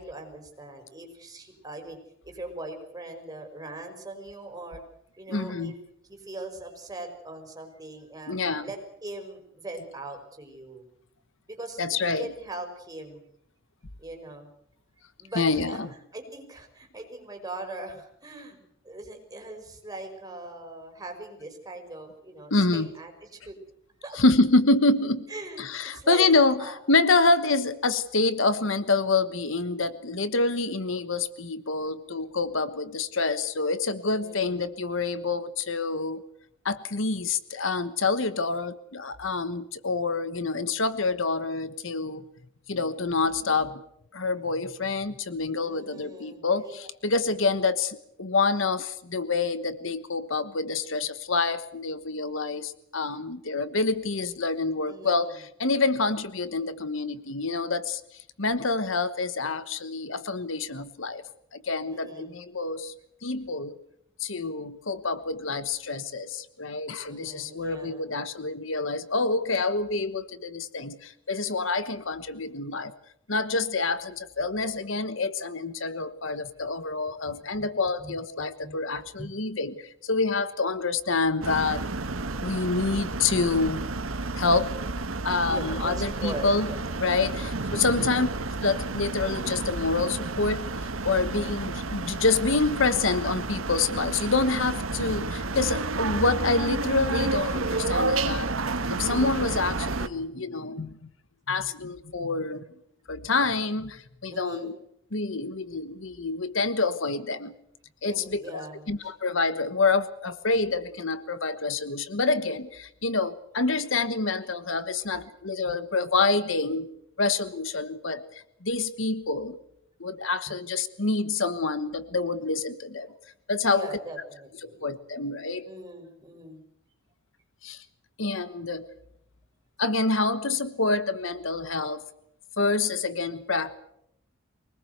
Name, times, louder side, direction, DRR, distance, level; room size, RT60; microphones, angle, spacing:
voice 1, 0.0-2.0 2.2-4.8 5.1-5.7 6.1-8.4 8.6-10.8 11.5-13.3 14.0-14.5 15.2-15.8 16.1-18.6 18.8-23.6 24.0-24.2 25.3-26.3 26.6-26.8 34.1-34.7 45.6-46.9 54.8-55.4 61.9-62.3 67.1-68.1 77.2-77.7 78.0-78.1 78.6-78.8 79.2-79.3 85.4-86.8 87.9-88.2 104.3-104.7 108.1-108.9 113.6-113.7 120.5-120.6 123.6-124.8 125.6-126.6, right 2 dB, 20° right, 3 dB, 5.4 m, -40 dB
voice 2, 5.3-5.7 8.3-8.7 11.8-12.3 15.4-15.9 22.5-22.9 24.1-25.3 25.6-36.2 36.6-42.2 42.7-43.8 44.1-61.2 61.5-62.9 63.2-63.7 64.2-72.9 73.3-81.8 82.4-83.8 84.4-84.7 85.2-86.7 87.0-88.3 88.6-98.5 98.9-101.0 101.5-102.6 103.1-104.7 105.1-107.6 108.0-116.9 117.2-119.6 120.0-123.1 123.5-123.9 124.8-125.7 127.6-127.8 128.2-128.9 129.8-132.0 132.6-133.8, left 3 dB, 70° left, 13 dB, 1.3 m, -27 dB
sound 1, 81.4-100.1, right 3 dB, 85° right, 1.5 m, -31 dB
24.5 x 19.5 x 8.1 m, 0.74 s
head